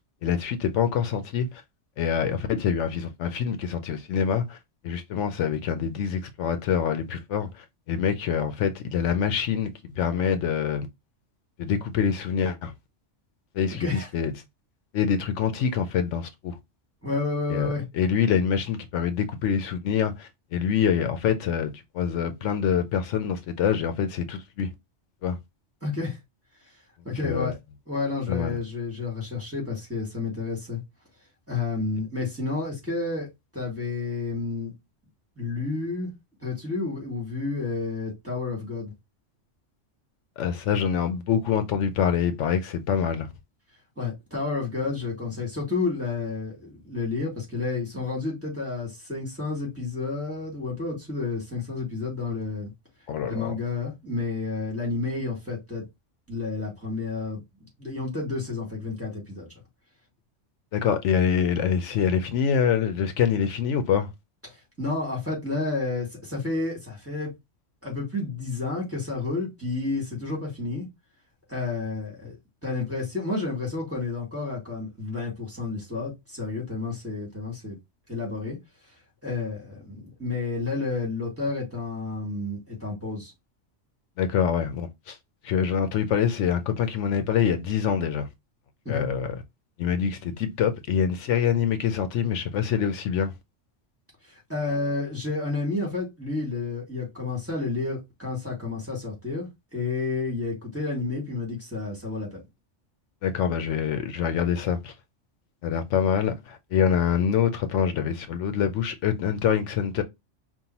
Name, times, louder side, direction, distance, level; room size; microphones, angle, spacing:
voice 1, 0.2-1.6 2.0-4.6 4.8-10.9 11.6-12.7 13.5-14.3 14.9-16.6 17.5-24.7 25.2-25.4 27.2-27.5 28.3-28.6 40.4-43.3 53.1-53.5 60.7-64.1 84.2-85.2 85.4-88.3 88.9-89.4 89.8-93.3 103.2-104.9 105.6-110.0, left 7 dB, 75° left, 0.9 m, -25 dB
voice 2, 13.7-14.1 17.0-17.8 25.8-26.2 27.0-27.6 27.9-30.8 31.5-33.3 33.5-34.7 35.4-36.1 36.4-38.9 44.0-52.7 53.3-55.8 56.3-57.4 57.8-59.5 64.5-67.3 67.8-70.9 71.5-72.4 72.6-77.8 78.1-78.6 79.2-83.3 88.9-89.0 94.2-99.5 99.7-102.4, left 3 dB, 10° right, 2.0 m, -30 dB
5.4 x 2.5 x 2.8 m
omnidirectional pair, 1.2 m